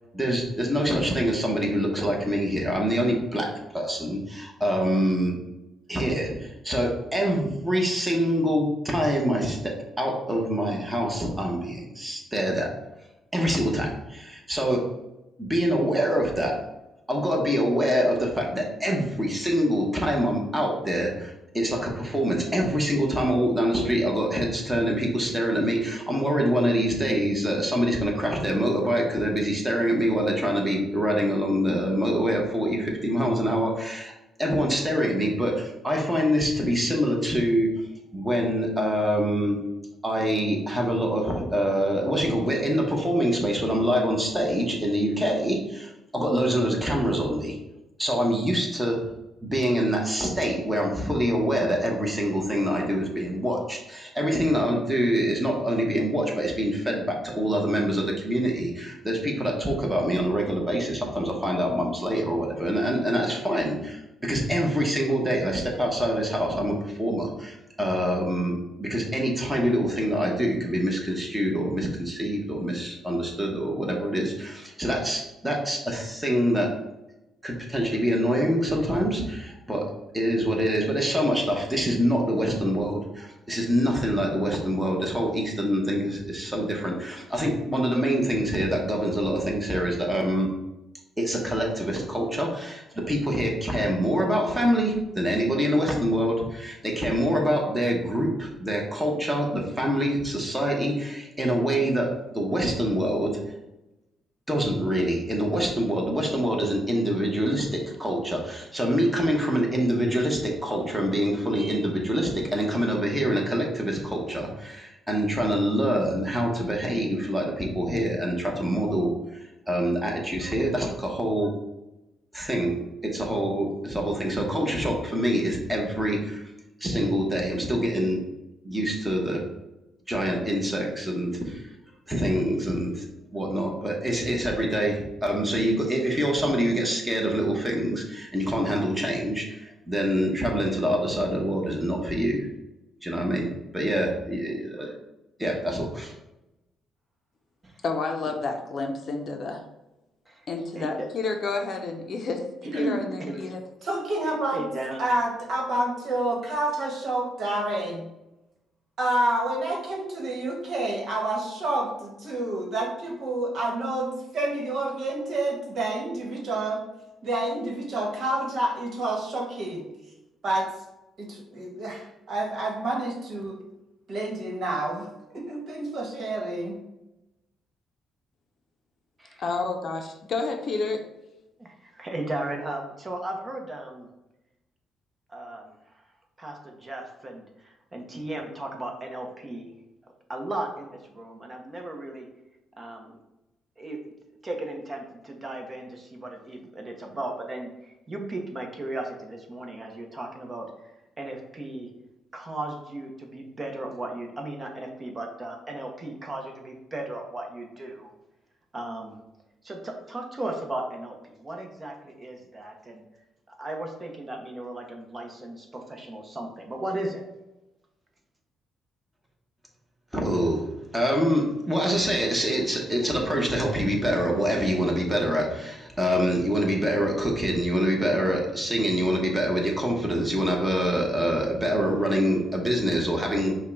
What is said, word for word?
there's there's no such thing as somebody who looks like me here. I'm the only black person um, here. So every single time I step out of my house, I'm being stared at. Every single time. So being aware of that, I've got to be aware of the fact that every single time I'm out there, it's like a performance. Every single time I walk down the street, I've got heads turned and people staring at me. I'm worried one of these days that somebody's going to crash their motorbike because they're busy staring at me while they're trying to be riding along the motorway at forty, fifty miles an hour. Everyone's staring at me, but I find this to be similar to when um, I have a lot of, uh, what's it called, in the performing space when I'm live on stage in the U K, I've got loads and loads of cameras on me. So I'm used to being in that state where I'm fully aware that every single thing that I do is being watched. Everything that I do is not only being watched, but it's being fed back to all other members of the community. There's people that talk about me on a regular basis. Sometimes I find out months later or whatever, and, and, and that's fine. Because every single day I step outside of this house, I'm a performer. Um, because any tiny little thing that I do can be misconstrued or misconceived or misunderstood or whatever it is. So that's that's a thing that could potentially be annoying sometimes, but it is what it is. But there's so much stuff. This is not the Western world. This is nothing like the Western world. This whole Eastern thing is, is so different. I think one of the main things here that governs a lot of things here is that um, it's a collectivist culture. The people here care more about family than anybody in the Western world. They care more about their group, their culture, the family, society, in a way that the Western world doesn't really. In the Western world, the Western world is an individualistic culture. So me coming from an individualistic culture and being fully individualistic, and then coming over here in a collectivist culture and trying to learn how to behave like the people here and try to model um, the attitudes here, that's like a whole thing. It's a whole, it's a whole thing. So culture shock for me is every single day. I'm still getting used to the giant insects and things and whatnot, but it's it's every day. Um, so you got, if you're somebody who gets scared of little things and you can't handle change, then traveling to the other side of the world is not for you. Do you know what I mean? But yeah, yeah, that's all. Oh, I love that glimpse into the into that. Peter, go ahead and Edith. Peter and then Edith. Talking about uh, about your culture shock, Darren. Uh, when I came to the U K, I was shocked too that people are not family oriented, their individual, their individual culture. It was shocking, but it, it I've, I've managed to blend in now. Thanks for sharing. Oh gosh, go ahead, Peter. Hey, Darren. Um, so I've heard um, uh, Pastor Jeff and. and T M talk about N L P a lot in this room, and I've never really um, it, taken an attempt to dive in to see what it, it, it's about. But then you piqued my curiosity this morning as you're talking about N F P caused you to be better at what you, I mean not N F P, but uh, N L P caused you to be better at what you do. Um, so t- talk to us about N L P. What exactly is that? And I was thinking that mean you were like a licensed professional something, but what is it? Cool. Um, well, as I say, it's it's it's an approach to help you be better at whatever you want to be better at. Um, you want to be better at cooking. You want to be better at singing. You want to be better with your confidence. You want to have a, a better at running a business or having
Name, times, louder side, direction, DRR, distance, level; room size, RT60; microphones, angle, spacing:
voice 1, 0.1-5.4 5.9-12.7 13.3-14.9 15.4-16.6 17.1-34.1 34.4-37.7 38.1-39.6 40.0-47.6 48.0-49.0 49.4-76.7 77.4-90.5 91.2-103.4 104.5-119.1 119.7-121.5 122.3-122.7 123.0-126.4 126.8-128.2 128.6-129.4 130.1-131.6 132.1-133.0 133.3-142.4 143.0-144.9 145.4-146.1 220.1-220.6 220.9-233.5, equal, 10° right, 0 dB, 1.1 m, -25 dB
voice 2, 147.8-149.6 150.5-153.6 179.4-181.0, left 3 dB, 55° left, 4 dB, 0.6 m, -30 dB
voice 3, 150.7-151.1 153.2-153.5 154.5-155.0 179.2-179.4 181.6-184.1 185.3-185.7 186.4-189.7 190.3-192.3 192.8-193.2 193.8-194.0 194.4-200.7 201.2-201.9 202.3-208.1 208.7-209.2 209.6-213.0 213.5-217.2, right 1 dB, 30° right, 2 dB, 0.9 m, -36 dB
voice 4, 152.6-153.0 153.8-154.7 155.0-158.1 159.0-166.8 167.2-169.9 170.4-170.7 171.2-173.6 174.1-175.1 175.3-176.7, right 1 dB, 60° right, -1 dB, 1.4 m, -28 dB
5.4 x 2.3 x 4.0 m, 0.95 s
cardioid pair, 90°, 0 cm